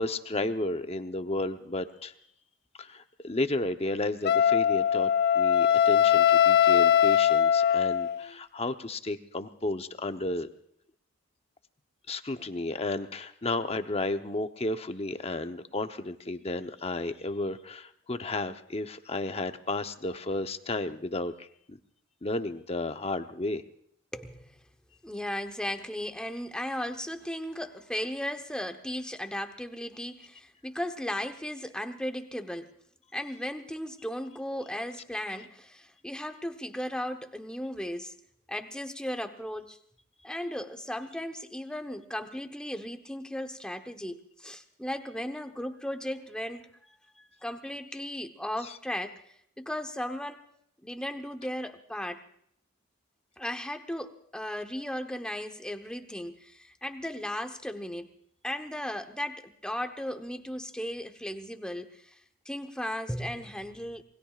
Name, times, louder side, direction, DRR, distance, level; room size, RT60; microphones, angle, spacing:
voice 1, 0.0-2.1 2.8-10.5 12.1-21.8 22.2-23.6 48.6-48.7, left 2 dB, 30° left, 8 dB, 0.9 m, -33 dB
Wind instrument woodwind instrument, 4.2-8.2, left 9 dB, 50° left, 0.5 m, -21 dB
voice 2, 24.1-24.6 25.0-32.7 33.1-38.1 38.5-39.8 40.2-46.7 47.4-49.2 49.6-50.5 50.8-52.2 53.4-58.1 58.4-64.0, left 1 dB, 5° left, 6 dB, 1.0 m, -36 dB
27.0 x 20.5 x 2.5 m, 0.69 s
head